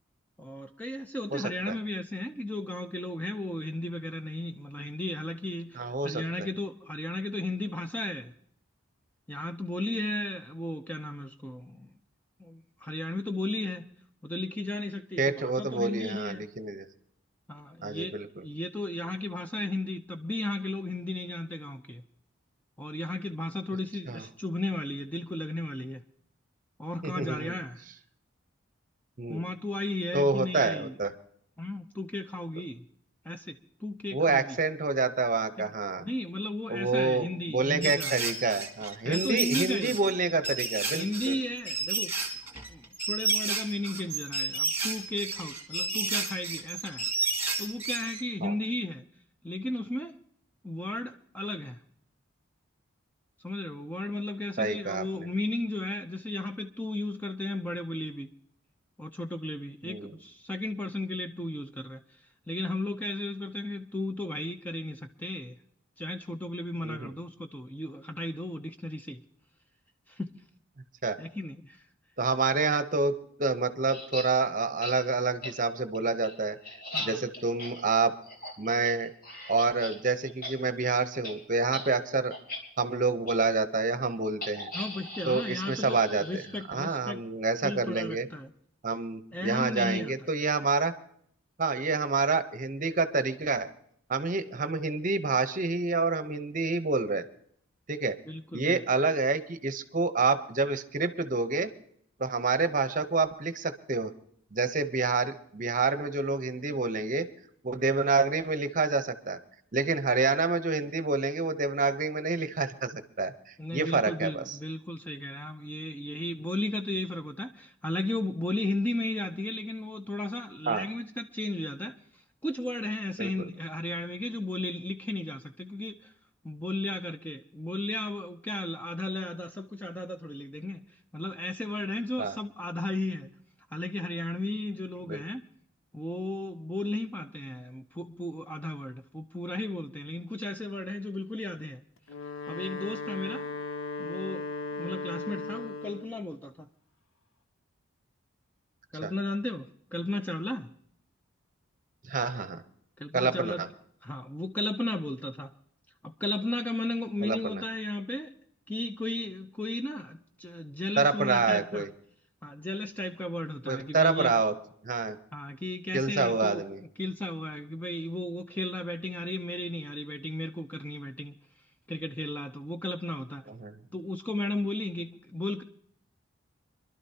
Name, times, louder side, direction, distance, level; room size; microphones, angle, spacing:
voice 1, 0.4-8.3 9.3-11.9 12.4-13.9 14.2-16.5 17.5-22.0 22.8-26.0 26.8-27.9 29.3-31.0 31.6-32.8 33.2-34.5 35.6-35.7 36.0-38.2 39.0-40.0 40.9-42.2 42.7-47.3 47.6-49.0 49.4-50.2 50.6-51.8 53.4-58.3 59.0-62.0 62.5-65.6 66.0-69.2 70.1-70.4 71.2-71.8 76.9-77.3 84.7-87.2 87.6-88.5 89.3-90.1 98.3-98.8 113.6-122.0 122.4-126.1 126.4-130.8 131.1-133.3 133.7-135.4 135.9-141.8 142.5-143.5 144.0-144.5 144.7-146.7 148.9-150.7 153.0-153.7 154.0-155.5 156.0-158.3 158.7-161.9 162.4-164.4 165.3-166.6 167.0-171.3 171.9-173.4 173.9-175.6, left 1 dB, 10° left, 0.5 m, -35 dB
voice 2, 1.3-1.8 5.8-6.5 15.2-16.9 17.8-18.3 24.1-24.2 27.0-27.5 29.2-29.4 30.1-31.1 34.1-36.0 36.7-41.4 48.4-48.5 54.6-55.3 59.8-60.1 66.8-67.1 71.0-71.2 72.2-76.6 77.0-78.1 78.6-79.1 79.5-82.3 82.8-84.7 85.2-86.4 86.7-88.3 88.8-90.9 91.6-93.7 94.1-97.3 97.9-98.2 98.5-101.7 102.2-104.1 104.5-107.3 107.6-109.4 109.7-114.6 120.7-120.9 123.2-123.5 132.2-132.4 135.1-135.2 149.0-149.1 152.1-152.6 153.1-153.7 157.2-157.6 161.0-161.9 163.7-164.5 164.8-165.2 165.9-166.8 173.6-173.8, right 3 dB, 40° right, 0.8 m, -28 dB
sound 1, 37.8-48.2, right 3 dB, 10° right, 1.8 m, -31 dB
sound 2, 73.9-74.3 74.8-75.0 75.4-75.5 75.9-80.0 80.3-80.5 80.8-80.9 81.2-81.3 81.7-81.9 82.3-82.6 83.3-83.4 84.4-86.8, left 1 dB, 45° left, 3.1 m, -39 dB
Wind instrument woodwind instrument, 142.0-146.2, left 3 dB, 80° left, 0.8 m, -37 dB
25.5 x 12.0 x 2.8 m
head